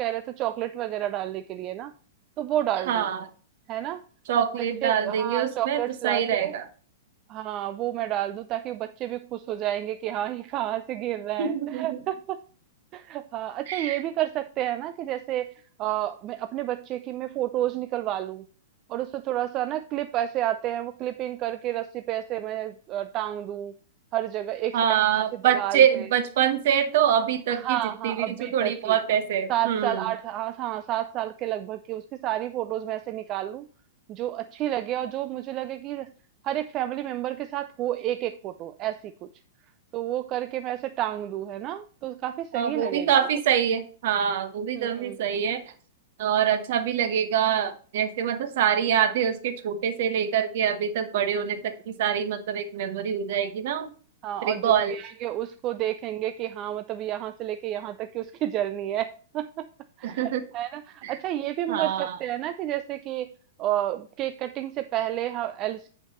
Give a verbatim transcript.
कह रहे थे चॉकलेट वगैरह डालने के लिए ना, तो वो डाल देना, हाँ है ना। चॉकलेट बच्चे, डाल देंगे हाँ उसमें तो चॉकलेट्स ला सही के, रहेगा। हाँ वो मैं डाल दूं ताकि बच्चे भी खुश हो जाएंगे कि हाँ ये कहाँ से गिर रहा है। हाँ अच्छा, ये भी कर सकते हैं ना कि जैसे अ, मैं अपने बच्चे की मैं फोटोज निकलवा लूं और उससे थोड़ा सा ना क्लिप ऐसे आते हैं, वो क्लिपिंग करके रस्सी पे ऐसे मैं अ, टांग दूं हर जगह एक साइड हाँ, से दीवार बच्चे पे। बचपन से तो अभी तक की हाँ जितनी हाँ, भी जो अभी थोड़ी तक की बहुत ऐसे। सात साल हम्म। आठ हाँ हाँ सात साल के लगभग की उसकी सारी फोटोज मैं ऐसे निकाल लूं जो अच्छी लगे और जो मुझे लगे कि हर एक फैमिली मेंबर के साथ हो एक एक फोटो ऐसी कुछ, तो वो करके मैं ऐसे टांग दूं है ना, तो काफी हाँ सही वो भी लगेगा। काफी सही है। हाँ वो भी काफी हम्म। सही है। और अच्छा भी लगेगा। जैसे मतलब सारी यादें उसके छोटे से लेकर के अभी तक बड़े होने तक की सारी मतलब एक मेमोरी हो जाएगी ना। हाँ और जब रिकॉल। मिलेंगे उसको देखेंगे कि हाँ मतलब यहाँ से लेके यहाँ तक की उसकी जर्नी है। है ना। अच्छा ये भी हम कर सकते हाँ हैं ना कि जैसे कि केक कटिंग से पहले हम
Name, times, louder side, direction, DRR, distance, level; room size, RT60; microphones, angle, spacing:
voice 1, 0.0-1.9 2.4-3.1 3.7-4.0 4.8-6.5 7.3-12.4 12.9-18.5 18.9-23.7 24.1-26.1 27.5-29.0 29.5-33.7 34.1-36.1 36.4-39.3 39.9-43.3 44.7-45.2 54.2-59.7 60.0-63.3 63.6-65.9, right 13 dB, 35° right, 10 dB, 0.5 m, -30 dB
voice 2, 2.9-3.2 4.3-6.6 11.4-12.0 13.7-14.0 24.7-27.6 28.0-30.0 42.5-45.6 46.2-53.9 54.4-54.9 60.0-60.4 61.0-61.2 61.7-62.1, right 9 dB, 55° right, 8 dB, 1.2 m, -25 dB
8.2 x 5.8 x 4.1 m, 0.42 s
figure-of-eight pair, 105°, 0 cm